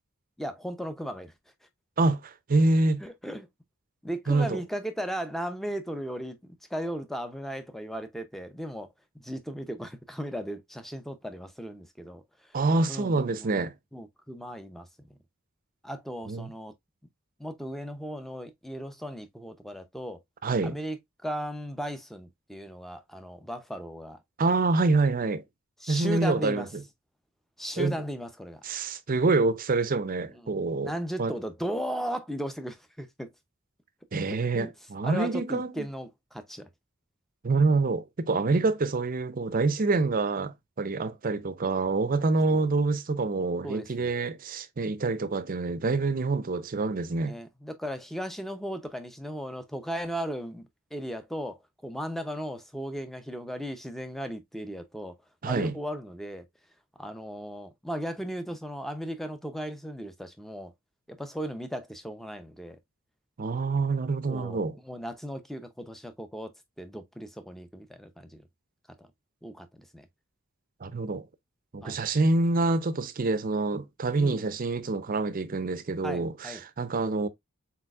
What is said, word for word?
いや、本当の熊がいる。あ、ええ、で、熊見なるほど。かけたら何メートルより近寄ると危ないとか言われてて、でも、じっと見て、こうやってカメラで写真撮ったりはするんですけど、ああ、うそうなんですん、ね。もう熊いますね。あと、そうんの、もっと上の方のイエローストーンに行く方とかだと、はい。アメリカンバイソンっていうのが、あの、バッファローがああ、はいはいはい。写真で見た集団でことあります。います。集団でいます、これが。すごい大きさでしてもね、うん。こう、何十頭ま、とドーって移動してくる。ええアあれはちょっと一メリカ、見の価値あり。なるほど。結構アメリカってそういうこう大自然がやっぱりあったりとか、大型のそう、動物とかも平そうです。気で、ね、いたりとかっていうので、だいぶ日本と違うんですね。ね、だから東の方とか西の方の都会のあるエリアと、こう真ん中の草原が広がり、自然がありってエリアと、まあ、はい。両方あるので、あのーまあ逆に言うと、そのアメリカの都会に住んでる人たちも、やっぱそういうの見たくてしょうがないので、ああ、なるほど、なるほこう、ど。もう夏の休暇今年はここっつってどっぷりそこに行くみたいな感じの方、多かったですね。なるほど。僕、写はい。真がちょっと好きで、その、旅に写うん。真いつも絡めていくんですけはい、ど、はい。なんかあの、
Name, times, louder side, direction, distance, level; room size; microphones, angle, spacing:
voice 1, 0.4-1.3 3.0-3.5 4.0-12.6 12.9-13.7 13.9-14.9 15.8-16.7 17.4-20.2 20.6-21.0 21.2-24.2 25.8-26.7 27.6-28.6 30.3-30.6 30.8-33.3 34.3-34.7 35.0-36.7 38.5-38.7 43.6-44.1 47.2-55.2 55.4-56.4 57.0-60.7 61.1-62.8 64.3-66.5 66.8-68.5 69.0-69.1 69.4-70.1 71.8-72.0 74.2-74.5 76.0-76.6, equal, ahead, 0.6 m, -36 dB
voice 2, 2.0-3.0 4.3-4.6 12.5-13.7 16.3-16.5 20.4-20.8 24.4-25.4 25.9-26.8 27.8-27.9 28.6-30.9 31.2-31.3 34.1-35.9 37.4-47.4 55.4-55.8 63.4-64.8 70.8-71.2 71.7-77.3, right 3 dB, 40° right, 0.5 m, -26 dB
4.4 x 4.1 x 2.3 m
head